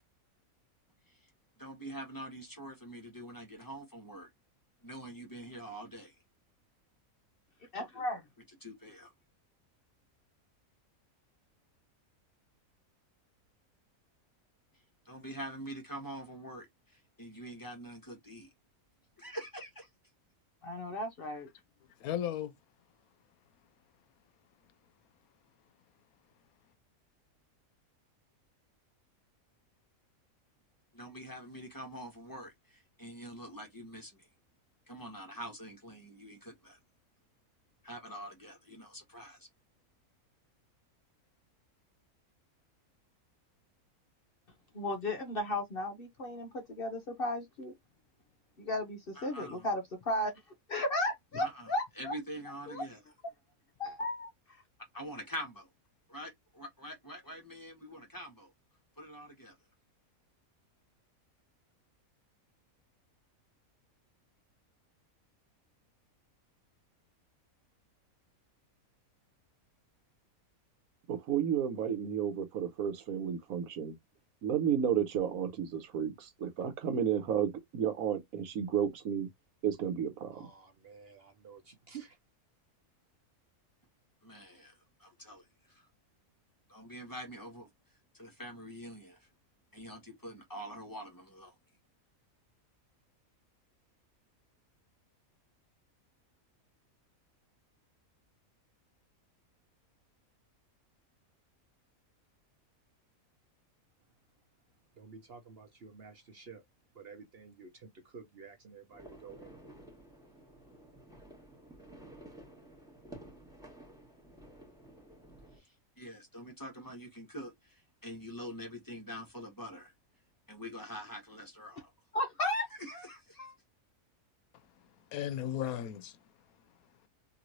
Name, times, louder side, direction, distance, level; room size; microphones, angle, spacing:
voice 1, 1.6-4.3 4.8-6.2 8.6-9.1 14.7-18.5 19.2-19.9 30.9-34.3 34.9-36.8 37.8-39.5 49.1-49.7 51.4-53.0 54.9-55.7 56.1-58.5 59.0-59.5 84.2-85.9 86.7-87.7 88.1-89.3 89.7-91.6 115.6-119.9 120.5-121.9 122.7-123.5, equal, 15° left, 0.9 m, -45 dB
voice 2, 7.7-8.3 20.6-21.5 44.7-47.7 48.6-50.3 50.7-52.1 52.7-52.8 53.8-54.6 122.1-122.7 122.9-123.0 123.4-123.5, left 1 dB, 55° left, 0.7 m, -35 dB
voice 3, 21.9-22.5 124.5-127.1, left 11 dB, 80° left, 1.0 m, -38 dB
voice 4, 71.1-74.0 74.4-79.3 79.6-80.5, right 8 dB, 75° right, 1.2 m, -32 dB
voice 5, 80.3-82.2 104.9-106.6 106.9-109.6, right 6 dB, 55° right, 0.7 m, -51 dB
sound 1, 108.9-115.6, right 1 dB, 5° right, 1.1 m, -53 dB
3.1 x 2.8 x 2.5 m
omnidirectional pair, 1.5 m